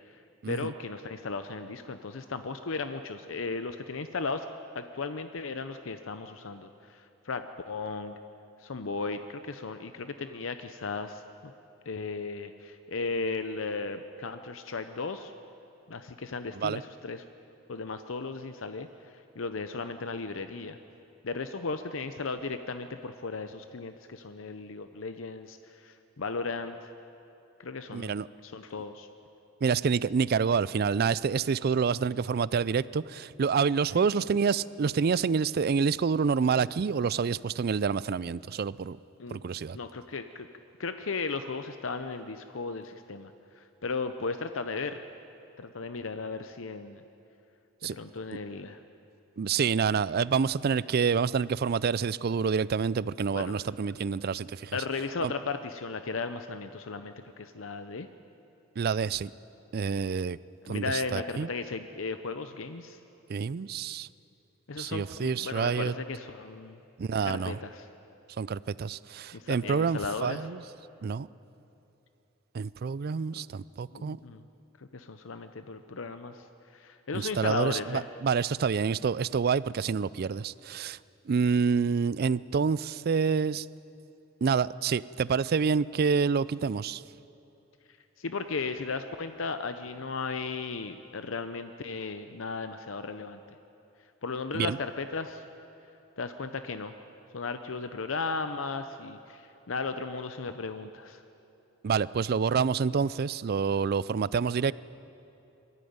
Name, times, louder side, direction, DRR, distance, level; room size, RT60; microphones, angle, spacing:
voice 1, 0.5-4.4 4.7-8.2 8.6-11.5 11.9-15.3 15.9-17.2 17.7-20.8 21.2-26.9 27.6-28.1 28.4-29.1 33.9-34.0 39.2-39.4 39.7-40.5 40.8-45.0 45.6-47.0 47.8-48.8 53.3-53.6 54.7-58.1 60.7-63.0 64.7-66.8 67.2-67.9 69.3-70.5 73.3-73.5 73.9-74.4 74.8-76.5 76.7-78.0 88.2-93.4 94.2-95.4 96.2-97.0 97.3-101.2, left 4 dB, 75° left, 9 dB, 0.7 m, -36 dB
voice 2, 27.9-28.3 29.6-39.0 39.3-39.8 47.8-47.9 49.4-54.8 55.2-55.3 58.8-59.3 59.7-60.4 60.7-61.5 63.3-64.1 64.8-65.9 67.0-67.6 68.4-70.6 71.0-71.3 72.5-74.2 77.1-81.0 81.3-83.7 84.4-87.0 94.5-94.8 101.8-104.7, right 6 dB, 50° right, 19 dB, 0.4 m, -27 dB
22.0 x 14.0 x 9.5 m, 2.9 s
head